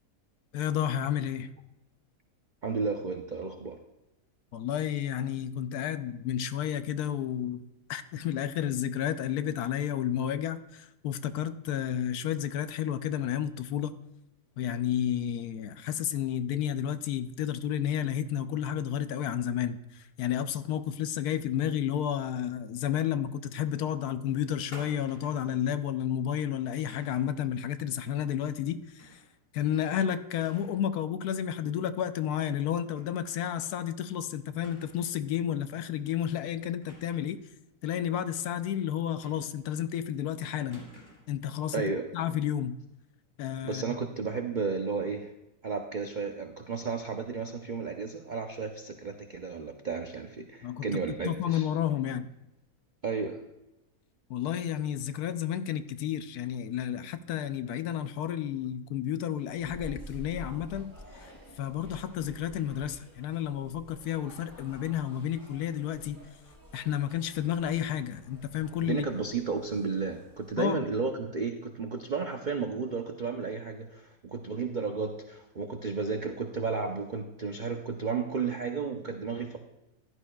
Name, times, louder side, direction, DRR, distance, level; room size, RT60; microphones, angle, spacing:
voice 1, 0.5-1.5 4.5-7.6 7.9-13.9 14.6-29.2 29.5-37.4 37.8-40.9 41.3-41.8 42.1-42.8 43.4-44.0 50.6-50.9 51.2-52.3 54.3-60.9 61.2-61.3 61.6-66.2 66.7-69.1 70.6-70.8, left 10 dB, 75° left, 11 dB, 1.0 m, -31 dB
voice 2, 2.6-3.8 41.7-42.1 43.6-45.3 45.6-51.7 53.0-53.4 68.8-79.6, right 5 dB, 75° right, 5 dB, 0.4 m, -33 dB
sound 1, 24.7-25.5 26.9-27.4 29.0-29.3 29.7-29.8 30.3-30.9 31.2-31.3 32.9-33.1 33.5-33.6 34.6-35.2 36.8-37.4 39.2-39.8 40.7-41.4, equal, 35° left, 2.9 m, -51 dB
sound 2, 59.4-70.5, equal, 10° left, 2.6 m, -50 dB
15.0 x 11.0 x 2.3 m, 0.92 s
omnidirectional pair, 1.8 m